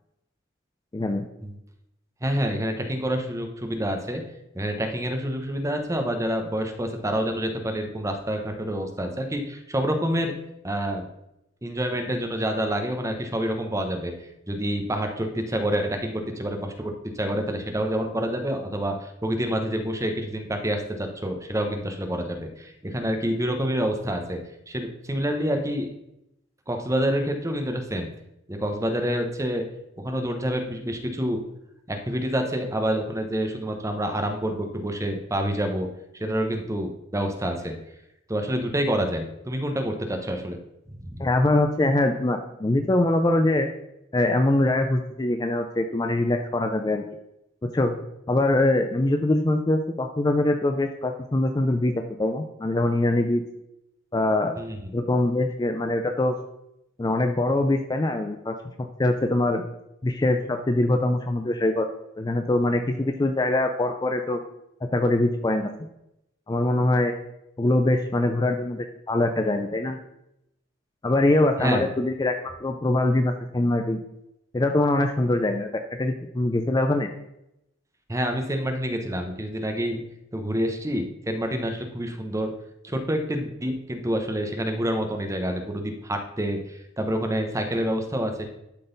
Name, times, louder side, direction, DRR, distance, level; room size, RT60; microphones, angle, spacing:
voice 1, 0.9-1.3 41.2-43.7 44.1-47.0 47.6-48.0 48.3-53.4 54.1-54.6 54.9-56.3 57.0-59.6 60.0-61.9 62.1-64.4 64.8-65.7 66.5-67.1 67.6-70.0 71.0-74.0 74.5-77.1, left 2 dB, 20° left, 6 dB, 0.4 m, -23 dB
voice 2, 2.2-4.2 4.5-10.3 10.6-11.0 11.6-24.4 24.7-25.9 26.7-28.1 28.5-29.6 30.0-31.4 31.9-35.9 36.1-37.8 38.3-40.6 41.0-41.3 54.6-54.9 71.6-71.8 78.1-80.0 80.3-82.5 82.8-88.5, equal, 15° right, 5 dB, 0.8 m, -27 dB
11.5 x 3.9 x 3.9 m, 0.84 s
head